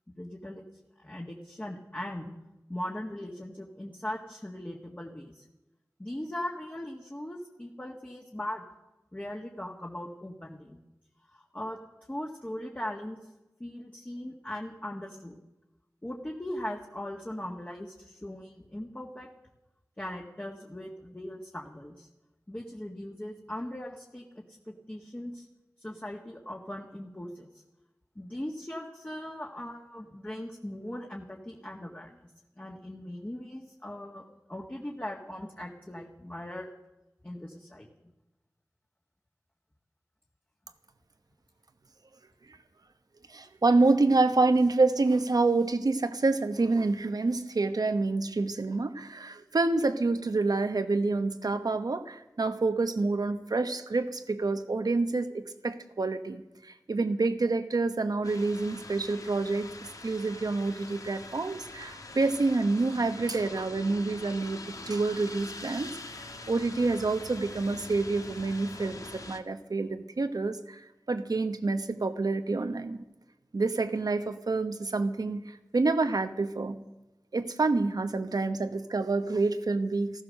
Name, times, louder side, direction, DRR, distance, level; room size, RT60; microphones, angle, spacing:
voice 1, 0.2-0.6 1.0-2.3 2.7-5.4 6.0-8.6 9.1-10.8 11.3-11.8 12.1-13.2 13.6-15.4 16.0-19.3 20.0-22.1 22.5-25.5 25.8-27.5 28.2-32.2 32.6-36.7 37.2-37.9, left 1 dB, 25° left, -1 dB, 1.8 m, -39 dB
voice 2, 43.3-59.7 60.0-66.0 66.5-73.0 73.5-76.8 77.3-80.2, right 3 dB, 85° right, 9 dB, 1.1 m, -27 dB
sound 1, 58.2-69.4, left 2 dB, 65° left, 1.2 m, -44 dB
15.0 x 14.5 x 6.6 m, 0.98 s
wide cardioid pair, 55°, 6 cm